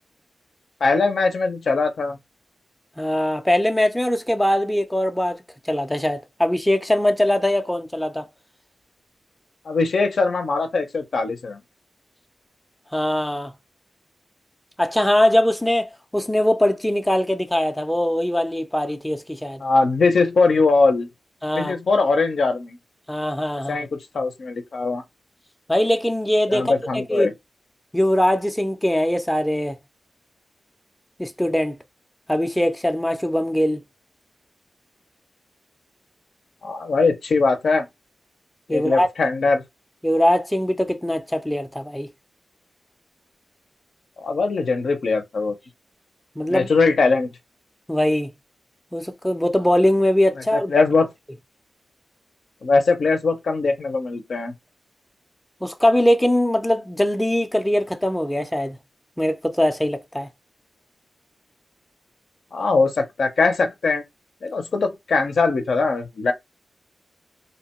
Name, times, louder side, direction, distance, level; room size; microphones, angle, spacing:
voice 1, 0.8-2.2 9.7-11.6 19.6-21.1 21.5-22.8 23.7-25.0 26.5-27.3 36.6-37.9 38.7-39.6 44.2-45.5 46.5-47.3 50.5-51.1 52.6-54.5 62.5-64.0 64.4-66.3, left 3 dB, 75° left, 0.6 m, -21 dB
voice 2, 3.0-5.4 5.6-8.3 12.9-13.5 14.8-19.6 21.4-21.8 23.1-23.8 25.7-27.3 27.9-29.8 31.2-31.8 32.3-33.8 38.7-39.1 40.0-42.1 46.4-46.7 47.9-48.3 48.9-50.7 55.6-58.8 59.2-60.3, left 1 dB, 5° left, 0.5 m, -21 dB
2.8 x 2.2 x 2.8 m
cardioid pair, 70°, 0 cm